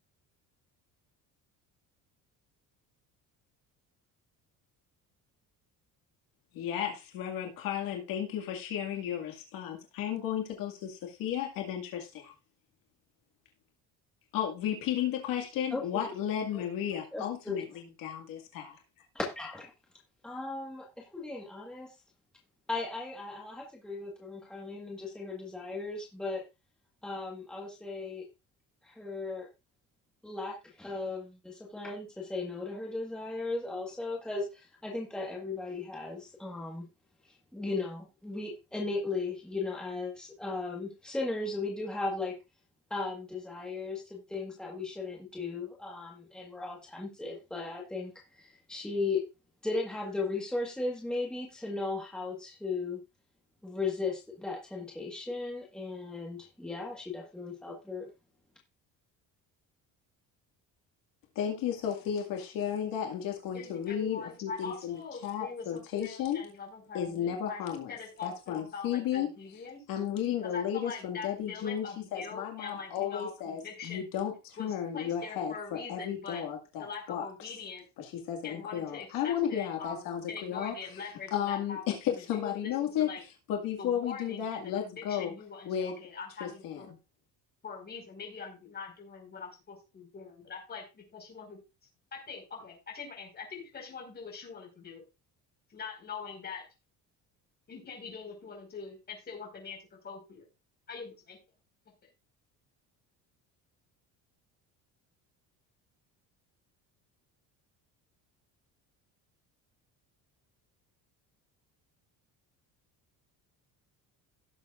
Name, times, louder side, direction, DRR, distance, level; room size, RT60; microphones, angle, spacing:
voice 1, 6.5-12.3 14.3-18.8 61.4-66.4 66.9-67.9 68.2-69.3 69.9-77.3 78.0-80.8 81.3-83.1 83.5-85.3 85.7-86.0 86.4-86.8, left 9 dB, 75° left, 2 dB, 2.1 m, -33 dB
voice 2, 15.7-16.6 17.1-17.6 19.1-19.7 20.2-21.9 22.7-26.4 27.0-28.3 28.8-29.5 30.2-36.9 37.2-42.4 42.9-49.2 49.6-53.0 53.6-58.1, left 3 dB, ahead, -2 dB, 1.6 m, -36 dB
voice 3, 63.5-69.8 70.4-74.1 74.6-76.4 76.8-77.8 78.4-81.8 82.3-83.2 83.8-86.9 87.6-91.6 92.1-95.0 95.7-96.6 97.7-100.4 100.9-101.4, left 5 dB, 30° left, 1 dB, 5.0 m, -43 dB
17.0 x 7.2 x 2.5 m, 0.27 s
cardioid pair, 160°, 35 cm